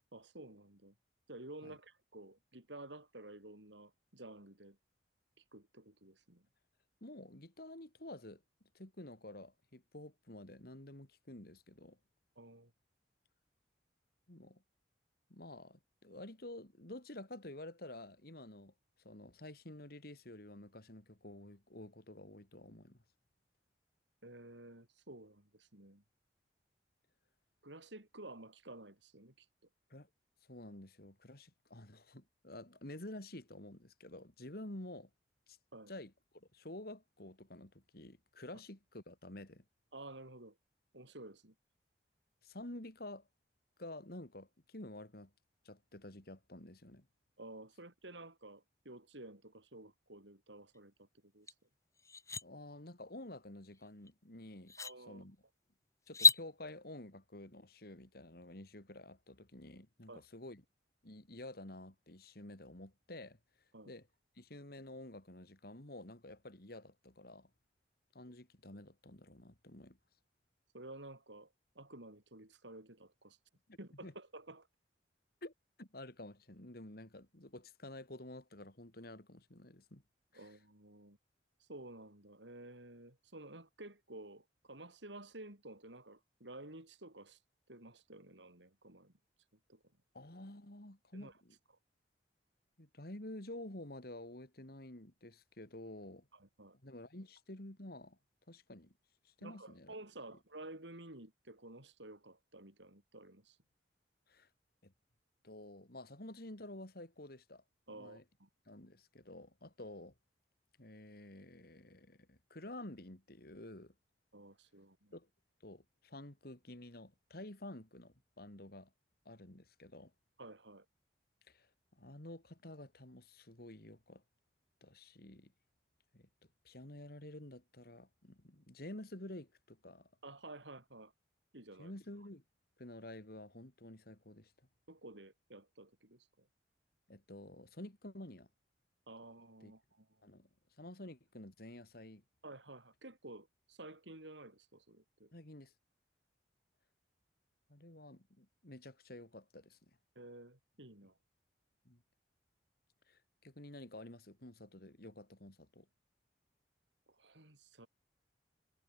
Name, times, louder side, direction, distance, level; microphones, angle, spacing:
voice 1, 0.1-0.9 1.3-4.8 5.5-6.5 12.4-12.7 24.2-26.0 27.6-29.5 35.7-35.9 39.9-40.6 40.9-41.5 47.4-51.5 54.8-55.2 60.1-60.2 63.7-63.9 70.7-73.4 73.8-74.7 80.3-81.2 81.6-87.4 87.7-89.1 89.7-89.8 91.1-91.3 96.3-96.7 99.4-103.6 107.9-108.5 114.3-115.2 120.4-120.8 130.2-131.1 131.5-131.9 134.9-136.5 139.1-140.3 142.4-145.3 150.1-151.2 157.1-157.9, right 2 dB, 90° right, 6.7 m, -52 dB
voice 2, 7.0-8.4 8.7-12.0 14.3-14.6 15.3-18.7 19.0-23.0 29.9-30.1 30.4-35.1 35.5-35.6 35.9-39.6 42.4-43.3 43.8-45.3 45.6-47.1 52.4-54.7 55.1-55.4 56.1-60.6 61.0-63.4 63.9-64.0 64.4-67.5 68.1-70.0 73.7-74.1 75.4-75.5 75.8-80.0 80.3-80.5 90.1-91.5 92.8-96.3 96.8-98.2 98.5-98.9 99.2-99.9 104.3-104.5 104.8-104.9 105.4-107.6 107.9-108.2 108.7-110.1 110.8-113.9 115.1-115.3 115.6-118.9 119.2-120.1 121.5-124.2 124.8-125.5 126.1-126.3 126.6-130.1 131.8-132.4 132.8-134.5 137.1-138.5 139.6-139.7 140.2-140.5 140.8-142.2 145.3-145.7 147.7-149.8 151.8-152.0 153.1-155.9, left 1 dB, 55° left, 3.0 m, -50 dB
sound 1, 51.5-51.6 52.0-52.4 54.1-54.2 54.7-54.9 56.1-56.4, left 4 dB, 15° left, 1.1 m, -29 dB
head